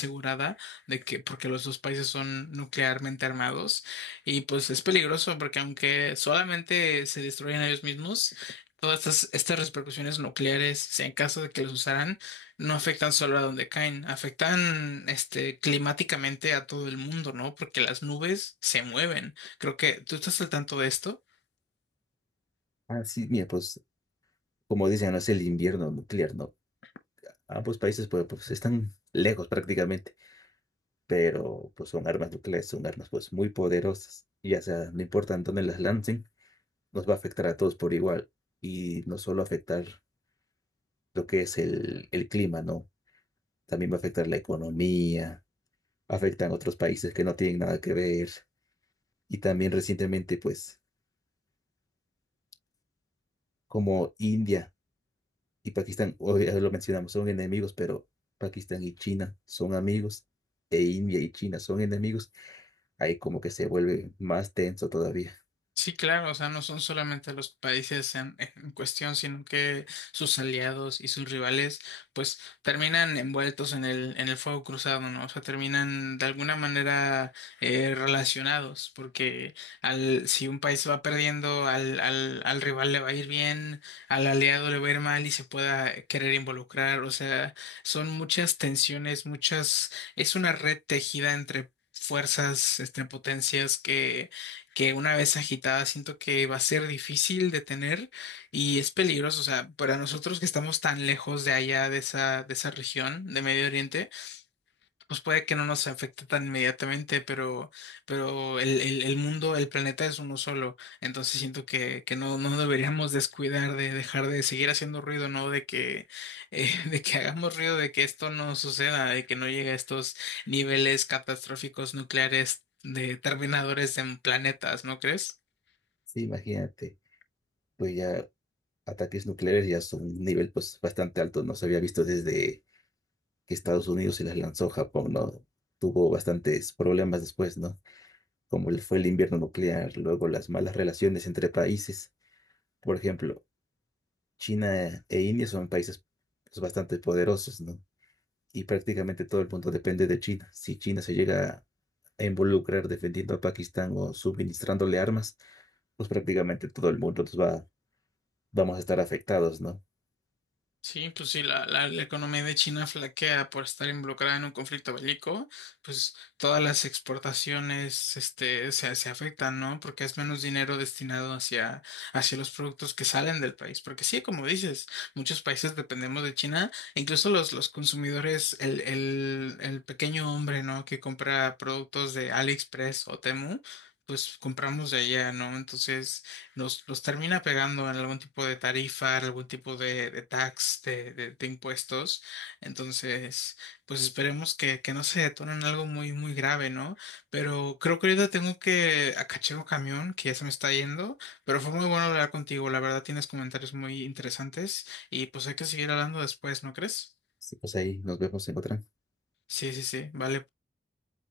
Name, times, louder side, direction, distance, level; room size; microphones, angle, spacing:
voice 1, 0.0-21.2 65.8-91.7 91.9-104.4 105.1-122.6 122.8-125.3 160.8-207.1 209.5-210.5, left 6 dB, 65° left, 0.5 m, -30 dB
voice 2, 22.9-23.7 24.7-26.5 27.2-28.9 29.1-30.4 31.1-34.2 34.4-36.2 36.9-38.2 38.6-40.0 41.2-42.8 43.7-45.4 46.1-48.4 49.3-50.7 53.7-54.7 55.8-58.0 58.4-60.2 60.7-62.6 63.0-65.4 126.2-126.9 127.8-128.3 129.0-132.6 133.5-135.4 135.8-138.1 138.5-142.1 142.8-143.3 144.4-146.0 146.5-147.8 148.5-151.6 152.2-155.6 156.0-157.6 158.5-159.8 207.4-208.8, left 1 dB, 20° left, 0.5 m, -29 dB
8.0 x 2.7 x 2.3 m
head